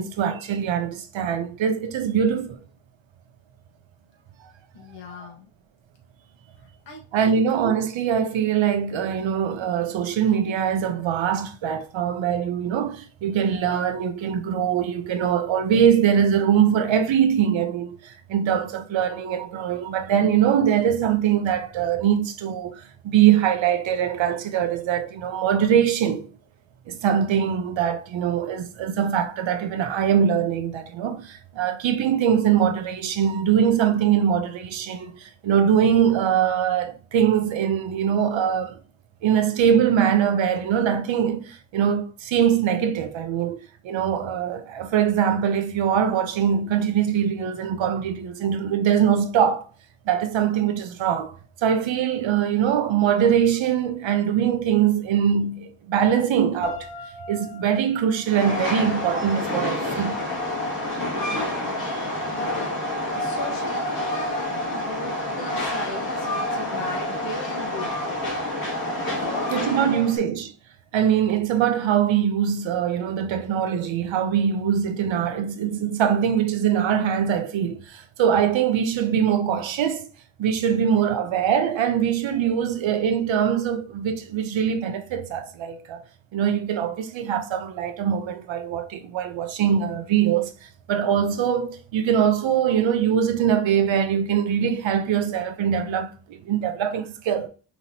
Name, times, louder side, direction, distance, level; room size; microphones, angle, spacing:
voice 1, 0.0-2.6 7.1-26.3 26.9-38.8 39.2-43.6 43.8-49.7 50.1-51.3 51.6-56.9 57.3-60.2 61.8-62.1 69.5-70.5 70.9-80.1 80.4-86.0 86.3-97.5, right 8 dB, 85° right, 0.8 m, -22 dB
voice 2, 4.7-5.5 6.9-7.4 62.1-68.2 69.2-70.2, left 2 dB, 75° left, 1.3 m, -38 dB
sound 1, 56.6-59.6, left 3 dB, 30° left, 1.4 m, -39 dB
Train, 58.3-70.2, left 1 dB, 50° left, 2.2 m, -28 dB
5.6 x 3.1 x 2.8 m
wide cardioid pair, 165°, 44 cm